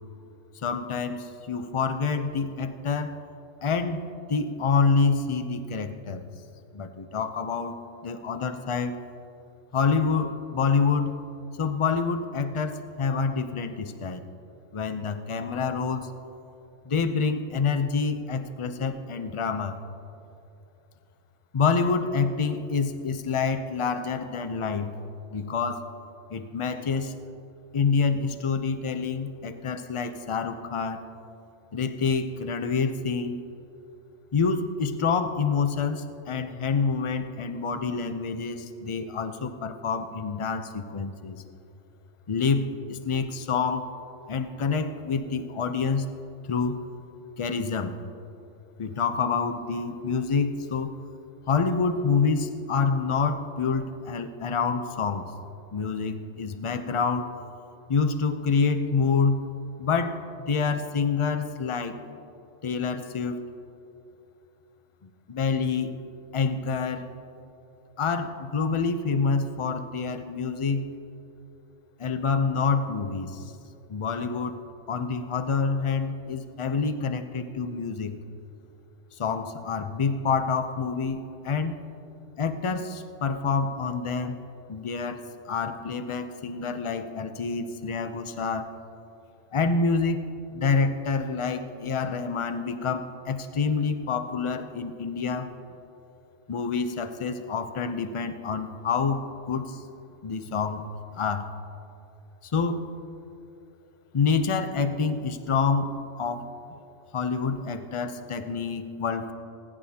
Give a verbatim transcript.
Sometimes you forget the actor and the only see the characters. But we talk about the other side, Hollywood, Bollywood. So Bollywood actors have a different style. When the camera rolls, they bring energy, expression, and drama. Bollywood acting is slight larger than life because it matches Indian storytelling. Actors like Shah Rukh Khan, Ritik, Ranveer Singh use strong emotions and hand movement and body languages. They also perform in dance sequences, lip snake song, and connect with the audience through charisma. We talk about the music, so Hollywood movies are not built al- around songs. Music is background used to create mood, but there are singers like Taylor Swift, Belly, Anchor are globally famous for their music album, not movies. Bollywood, on the other hand, is heavily connected to music. Songs are big part of movie and actors perform on them. There are playback singer like Arjit, Shreya Ghoshal, and music director like A R. Rahman become extremely popular in India. Movie success often depend on how good the songs are. So nature acting strong of Hollywood actors technique world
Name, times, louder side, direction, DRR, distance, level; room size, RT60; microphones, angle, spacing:
voice 1, 0.6-3.2 3.6-4.0 4.3-6.3 6.7-9.0 9.7-11.2 11.6-14.3 14.7-16.1 16.8-19.8 21.5-24.9 25.3-25.8 26.3-27.1 27.7-31.0 31.7-33.4 34.3-41.4 42.3-43.9 44.3-46.1 46.5-46.8 47.4-48.0 48.8-51.0 51.5-55.2 55.7-57.3 57.9-59.5 59.8-62.0 62.6-63.4 65.0-65.9 66.3-67.1 68.0-70.9 72.0-73.5 73.9-74.6 74.9-78.2 79.1-81.8 82.4-84.4 84.7-88.7 89.5-90.3 90.5-95.5 96.5-99.8 100.2-100.8 101.1-101.5 102.4-102.8 104.1-106.4 107.1-109.3, left 5 dB, 40° left, 8 dB, 0.5 m, -27 dB
26.5 x 11.0 x 2.9 m, 2.8 s
omnidirectional pair, 1.3 m